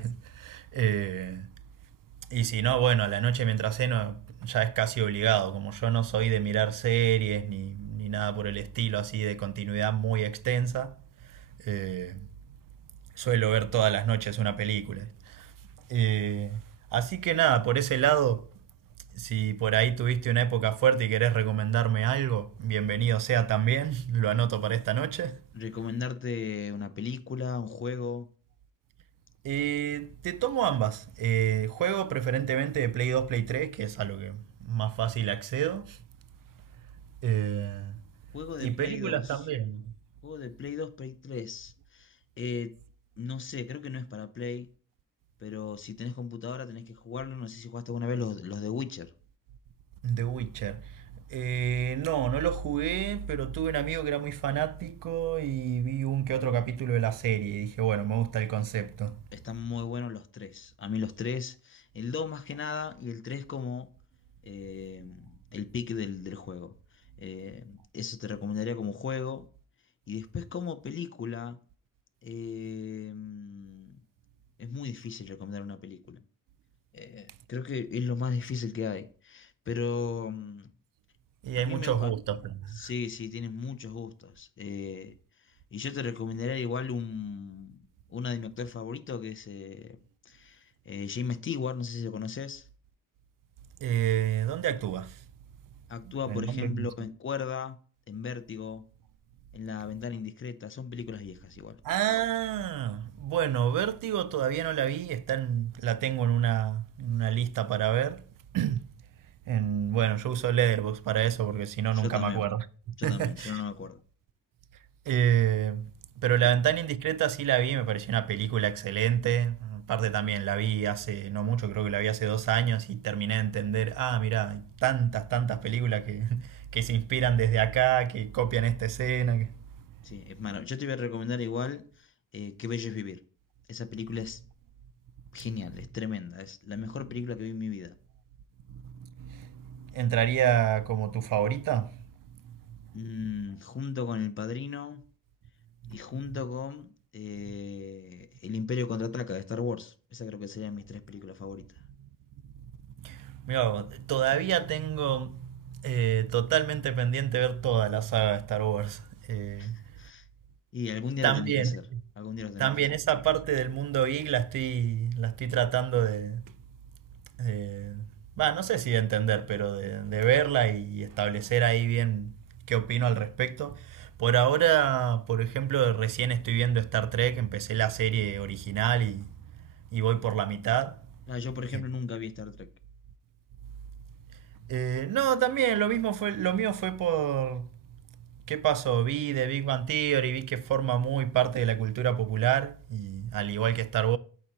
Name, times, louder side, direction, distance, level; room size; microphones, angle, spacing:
voice 1, 0.0-1.5 2.3-10.9 11.3-12.3 13.2-15.5 15.9-16.6 16.9-18.4 19.1-25.4 29.4-36.0 37.2-38.0 38.6-39.8 50.0-50.8 51.3-59.2 81.4-82.4 82.7-82.9 93.8-95.2 96.3-96.9 101.8-108.2 108.5-108.9 109.5-112.6 113.0-113.6 115.1-115.9 116.2-129.5 138.7-138.9 139.2-142.0 153.0-159.0 159.3-159.8 161.2-162.0 162.6-166.4 167.4-168.1 168.4-172.3 172.7-179.3 179.9-181.0 181.7-181.8 184.7-187.7 188.5-194.2, right 11 dB, 70° right, 0.5 m, -27 dB
voice 2, 25.5-28.3 38.3-39.4 40.2-42.8 43.2-44.7 45.4-49.1 59.3-63.9 64.4-66.7 67.2-69.5 70.1-71.6 72.2-74.0 74.6-76.2 76.9-80.7 81.6-82.1 82.7-85.1 85.7-87.8 88.1-90.0 90.3-92.7 95.9-97.8 98.1-98.8 99.5-101.8 111.9-112.4 113.0-114.0 130.0-133.2 133.7-134.4 135.3-138.0 142.9-145.0 145.9-151.7 159.6-160.2 160.7-161.8 162.2-162.7 181.3-182.7, left 6 dB, 35° left, 0.5 m, -36 dB
8.3 x 3.0 x 5.2 m
cardioid pair, 95°, 34 cm